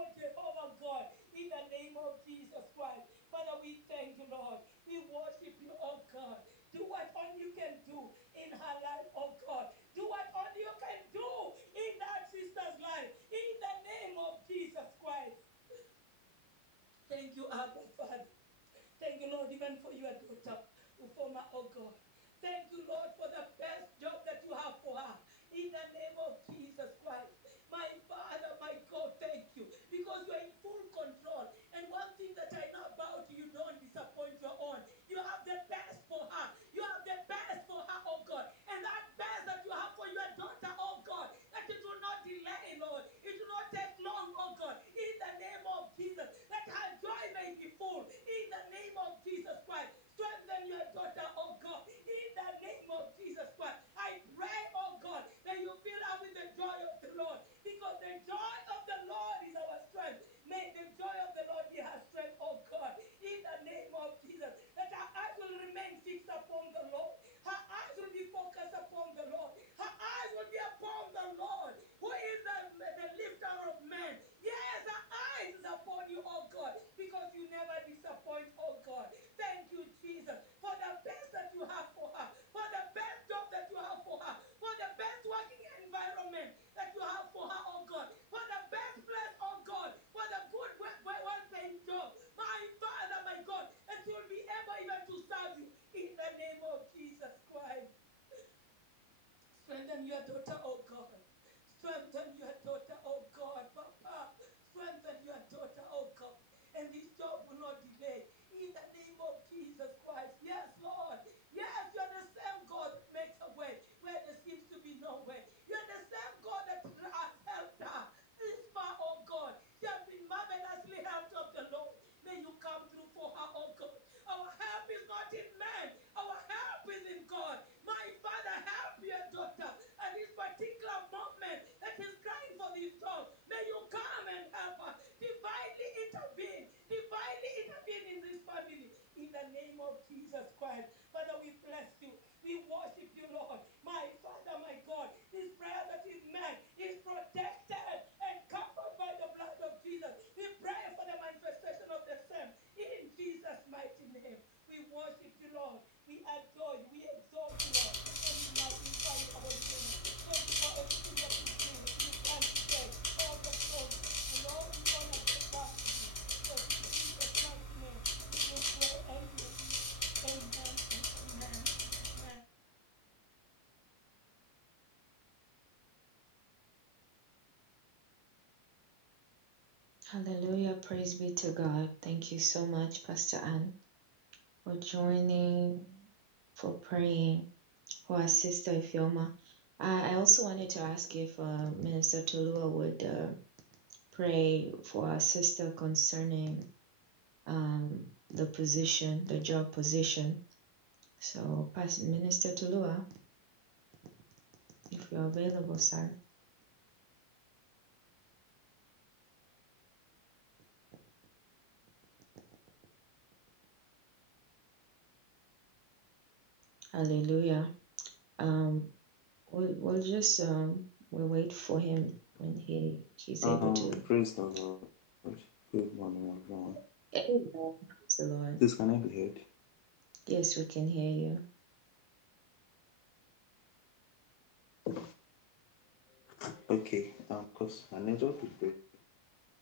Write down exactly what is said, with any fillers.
Jehovah God, in the name of Jesus Christ. Father, we thank you, Lord. We worship you, oh God. Do what only you can do in her life, oh God. Do what only you can do in that sister's life, in the name of Jesus Christ. Thank you, Abba, Father. Thank you, Lord, even for your daughter, Ufoma, oh God. Thank you, Lord, for the best job that you have for her, in the name of Jesus Christ. My Father, my God, thank you, because you are in full control. And one thing that I know about you, you don't disappoint your own. You have the best for her. You have the best for her, oh God. And that best that you have for your daughter, oh God, that it will not delay, Lord. It will not take long, oh God. In the name of Jesus, that her joy may be full. In the name of Jesus Christ, strengthen your daughter, oh God. In the name of Jesus Christ, I pray, oh God, that you fill her with the joy of the Lord. Because the joy of the Lord is our strength. May the joy of the Lord be her strength, oh God. In the name of Jesus, that her eyes will remain fixed upon the Lord. Her eyes will be focused upon the Lord. Her eyes will be upon the Lord, who is the, the lifter of men. Yes, her eyes is upon you, oh God, because you never disappoint, oh God. Thank you, Jesus, for the best that you have for her, for the best job that you have for her, for the best working environment that you have for her, oh God, for the best place, oh God, for the good, well-paying job. My Father, my God, that you will be able even to serve you in the name of Jesus Christ. Strengthen your daughter, oh God. Strengthen your daughter, oh God, Papa. Strengthen your daughter, oh God. And this job will not delay. In the name of Jesus Christ. Yes, Lord. Yes, you're the same God that makes a way where there seems to be no way. You're the same God that has helped her this far, oh God. She has been marvelously helped of the Lord. May you come through for her, oh God. Our help is not in man. Our help is in God. My Father, help your daughter at this particular moment that is crying for this job. May you come and help her. Divinely intervene. Divinely intervene in this family. In the name of Jesus Christ. Father, we bless you. We worship you, Lord. My Father, my God, this prayer that is made is protected and covered by the blood of Jesus. We pray for the manifestation of the same in Jesus' mighty name. We worship you, Lord. We adore you. We exalt you, Lord. And we magnify you, our name. Thank you for everything that you do. You can say all the glory and all the honor that belongs to you. So in Jesus' mighty name, we will pray. Amen. Amen. Amen. Amen. Hallelujah. Praise be to God. Thank you so much, Pastor Ann, for joining, for praying for our sister Ifeoma. I also wanted to ask if uh, Minister Tolua would uh, pray for our sister concerning um, the position, the job position. So, Pastor Minister Tolua, if you're available, sir. Hallelujah. Um, we'll, we'll just um, we'll wait for him when he he's able um, to. Praise the Lord. Good morning, everyone. Amen. Praise the Lord. This can I be heard? Yes, we can hear you. Okay. Um, cause I need to pray.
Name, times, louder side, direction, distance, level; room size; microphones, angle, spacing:
voice 1, 0.0-15.3 15.7-15.8 17.1-18.3 18.7-97.9 98.3-98.5 99.6-101.2 101.4-119.5 119.8-142.2 142.4-154.4 154.7-155.8 156.1-158.0 158.2-159.9 160.3-164.0 164.3-166.1 166.5-168.0 168.3-169.8 170.2-172.4, equal, 35° right, 2.4 m, -45 dB
sound 1, 157.5-172.3, left 1 dB, 10° left, 2.1 m, -38 dB
voice 2, 180.0-183.7 184.7-186.0 186.6-187.5 188.1-189.3 189.8-193.3 194.2-196.7 197.5-198.1 198.3-200.4 201.2-203.0 204.9-206.1 216.9-217.7 218.4-218.8 219.5-220.9 221.1-222.1 222.4-223.0 223.3-224.0 227.1-227.8 228.2-228.6 230.3-231.4, right 6 dB, 75° right, 2.7 m, -32 dB
voice 3, 223.4-224.8 225.2-225.4 225.7-226.8 228.6-229.4 234.9-235.1 236.4-238.8, left 11 dB, 75° left, 2.2 m, -34 dB
7.1 x 5.6 x 4.5 m
omnidirectional pair, 3.6 m